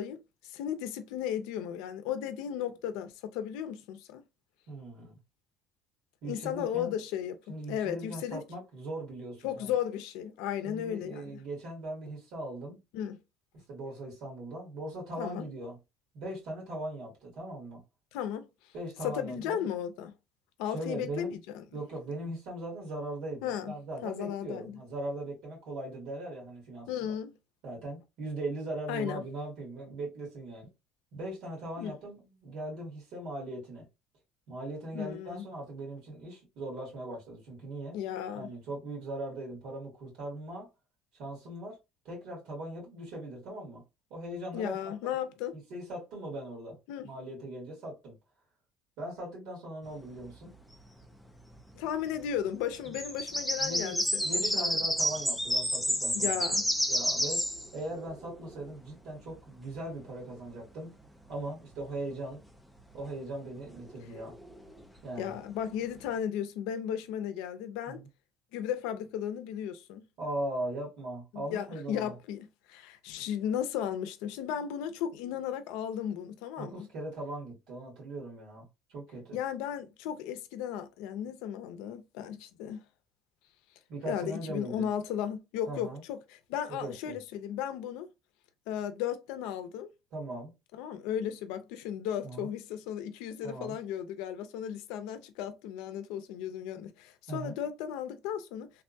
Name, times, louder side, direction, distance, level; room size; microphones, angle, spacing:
voice 1, 0.0-4.2 6.2-7.4 7.7-8.4 9.4-11.4 12.9-13.2 15.2-15.5 18.1-18.5 19.0-20.1 20.6-21.6 23.4-23.7 24.0-24.8 26.9-27.3 28.9-29.2 31.8-32.0 34.9-35.4 37.9-38.5 44.5-45.6 46.9-47.1 51.7-54.8 56.1-56.6 65.2-68.0 68.5-70.1 71.3-76.9 79.3-82.8 84.1-88.1 88.7-89.9 90.7-98.7, left 9 dB, 85° left, 0.5 m, -35 dB
voice 2, 4.7-5.2 6.2-6.9 7.5-9.7 10.6-12.8 13.7-15.8 16.1-17.8 18.7-19.7 20.7-21.4 21.7-27.1 27.6-30.7 31.1-33.9 34.5-38.0 38.3-40.7 41.2-41.8 42.1-43.8 44.1-45.2 45.5-46.8 47.0-48.2 49.0-50.5 52.9-53.0 53.6-54.0 54.2-56.3 56.9-57.4 57.7-60.9 61.3-62.4 62.9-64.4 65.0-65.4 67.9-68.1 70.2-72.2 76.6-79.4 83.9-84.9 85.7-86.0 86.7-87.2 90.1-90.5 92.2-92.5 93.4-93.8 97.3-97.5, right 1 dB, 60° right, 1.7 m, -39 dB
sound 1, 52.7-58.7 63.9-64.8, equal, ahead, 0.4 m, -30 dB
3.4 x 2.2 x 2.5 m
cardioid pair, 180°, 0 cm